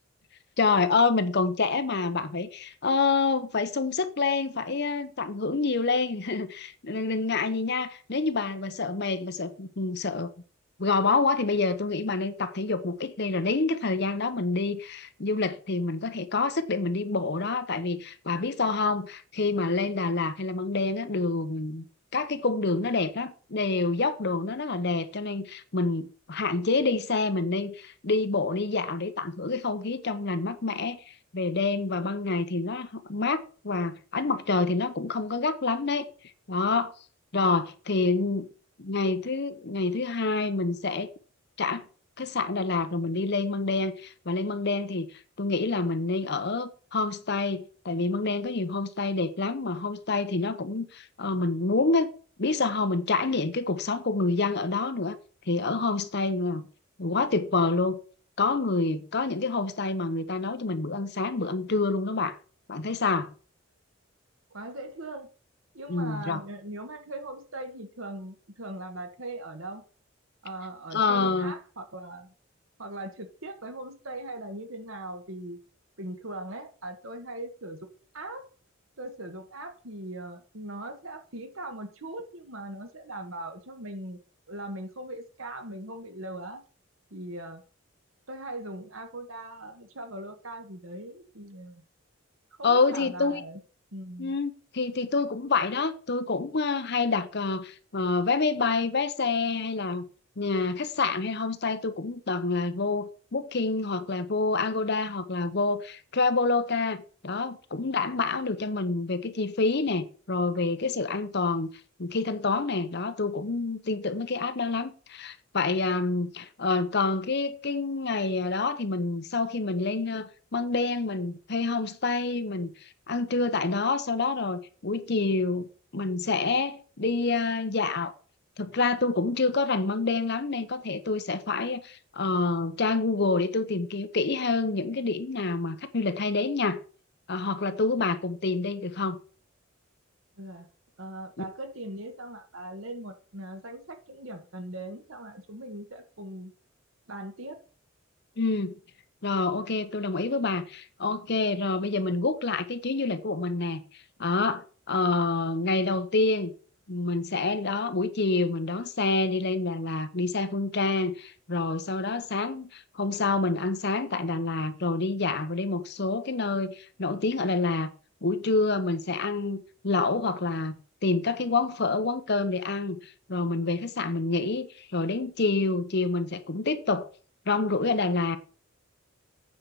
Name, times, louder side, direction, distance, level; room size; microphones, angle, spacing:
voice 1, 0.6-10.3 10.8-21.8 22.1-36.1 36.5-36.9 37.3-38.5 38.8-41.1 41.6-41.9 42.2-45.1 45.4-52.1 52.4-55.2 55.5-56.7 57.0-58.0 58.4-62.4 62.7-63.3 65.9-66.4 70.9-71.5 92.6-93.4 94.2-100.1 100.4-111.7 112.0-122.7 123.1-125.7 125.9-128.1 128.6-136.8 137.3-139.2 148.4-148.7 149.2-153.8 154.2-156.5 156.9-167.9 168.2-170.7 171.0-173.0 173.3-177.1 177.5-178.4, left 3 dB, 55° left, 0.9 m, -27 dB
voice 2, 64.5-65.3 65.7-69.8 70.4-72.3 72.8-75.6 76.0-77.9 78.1-78.4 79.0-84.2 84.5-86.6 87.1-87.6 88.3-91.8 92.6-93.6 93.9-94.4 140.4-140.7 141.0-146.5 147.1-147.6, right 1 dB, 75° right, 1.6 m, -40 dB
8.6 x 4.6 x 6.5 m
head